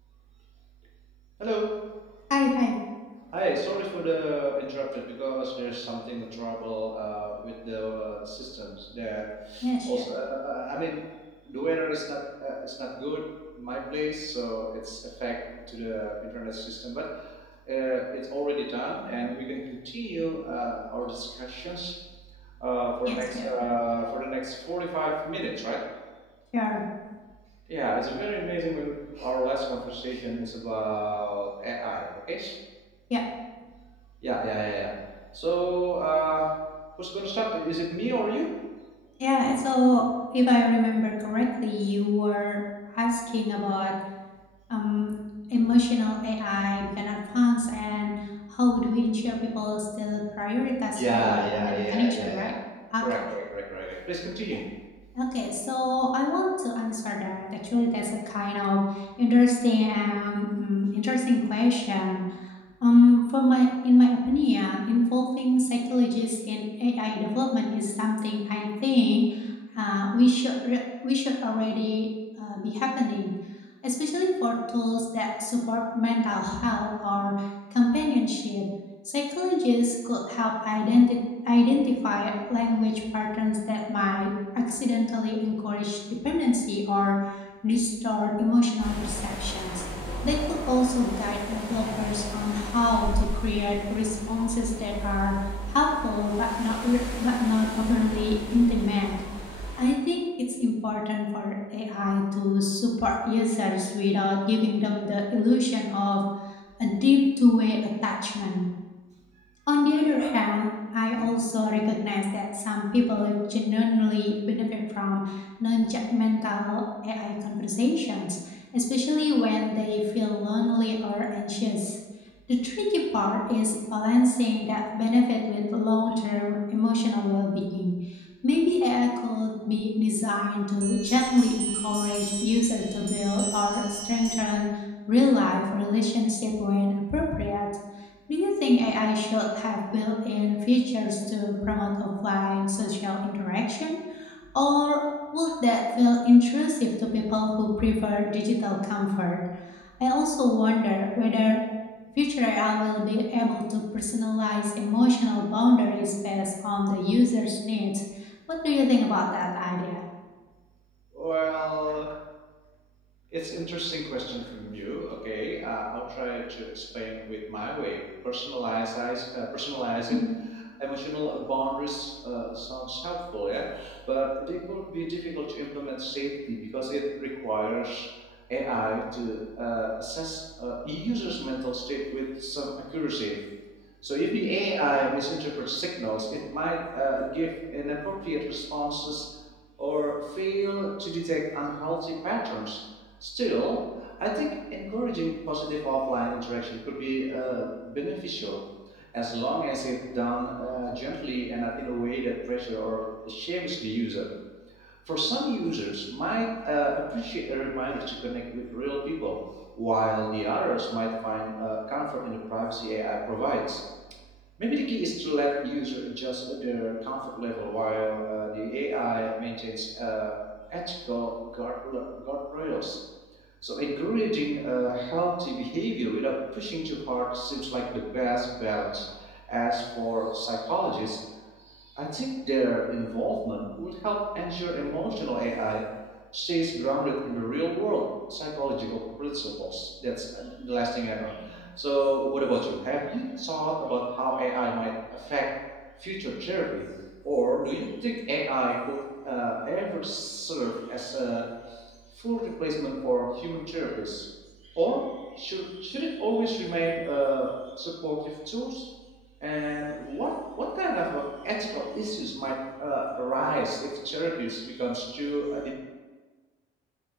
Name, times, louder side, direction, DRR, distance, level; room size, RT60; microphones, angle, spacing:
voice 1, 2.3-2.8 9.6-10.1 23.1-23.6 26.5-26.8 33.1-33.3 39.2-42.6 42.9-43.9 44.7-45.1 45.5-52.5 52.9-53.1 55.1-62.5 62.8-72.1 72.4-73.3 73.8-78.7 79.1-99.1 99.5-108.7 109.7-122.0 122.5-137.7 138.0-145.0 145.3-151.6 152.2-160.0 170.1-170.4 184.3-184.4, left 2 dB, 40° left, 1 dB, 0.4 m, -25 dB
voice 2, 3.3-11.0 11.5-13.2 13.6-15.3 15.7-17.1 17.7-21.9 22.6-25.8 27.7-32.6 34.2-34.9 35.3-36.5 37.0-38.5 51.0-52.5 53.0-54.6 110.1-110.4 111.2-111.3 161.1-162.1 163.3-168.0 168.2-170.2 170.5-178.1 178.5-183.3 184.0-189.3 189.8-192.8 193.2-198.6 199.1-204.3 205.1-209.4 209.8-213.8 214.6-220.4 220.7-223.0 223.6-231.2 232.0-235.8 236.3-245.5 246.0-246.8 247.2-249.0 249.2-251.8 252.1-254.3 254.7-255.1 255.4-258.9 259.4-265.7, right 2 dB, 35° right, -1 dB, 0.5 m, -30 dB
sound 1, 88.8-99.9, right 1 dB, 75° left, 0.9 m, -33 dB
sound 2, 130.8-134.7, right 5 dB, 80° right, 0.5 m, -36 dB
2.8 x 2.3 x 2.2 m, 1.3 s
cardioid pair, 90°, 20 cm